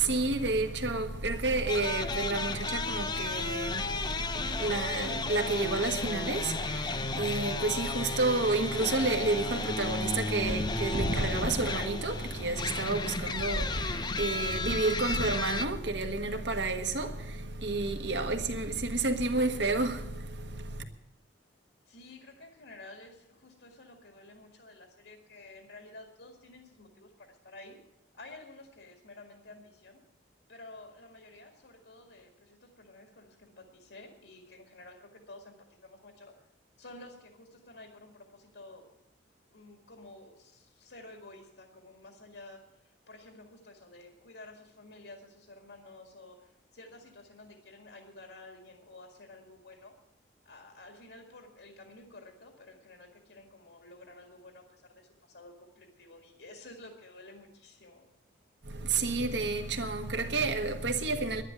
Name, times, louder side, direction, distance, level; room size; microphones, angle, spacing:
voice 1, 0.0-20.8 58.6-61.4, right 3 dB, 65° right, 1.4 m, -30 dB
sound 1, 1.7-15.7, left 3 dB, 25° left, 0.6 m, -34 dB
voice 2, 21.9-27.8 28.1-30.0 30.5-36.3 36.8-38.9 39.5-49.9 50.4-58.1, left 2 dB, 75° left, 2.1 m, -51 dB
11.0 x 11.0 x 8.9 m
head